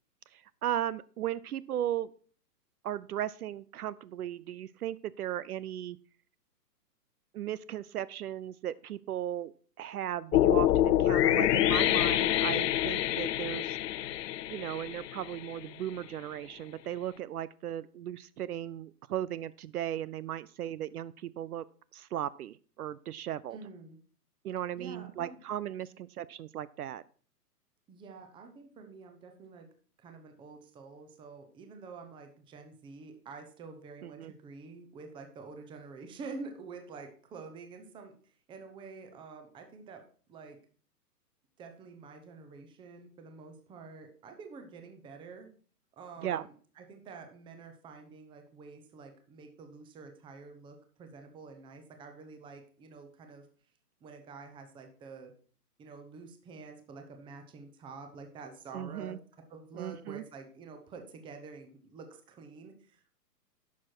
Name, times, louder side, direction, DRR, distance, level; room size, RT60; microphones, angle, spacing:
voice 1, 0.3-2.1 2.8-6.0 7.3-13.8 14.5-21.6 21.9-23.6 24.4-27.0 34.0-34.3 46.2-46.5 58.7-59.2 59.7-60.2, right 11 dB, 65° right, 19 dB, 0.6 m, -36 dB
sound 1, 10.3-15.5, left 12 dB, 80° left, 0.6 m, -26 dB
voice 2, 23.5-24.0 24.7-25.4 25.8-26.0 27.9-29.7 30.0-40.0 40.3-40.6 41.6-45.5 45.9-53.5 54.0-55.3 55.8-59.2 59.5-63.1, right 4 dB, 10° right, 6 dB, 0.8 m, -48 dB
11.5 x 6.2 x 4.4 m, 0.43 s
hypercardioid pair, 135°, 48 cm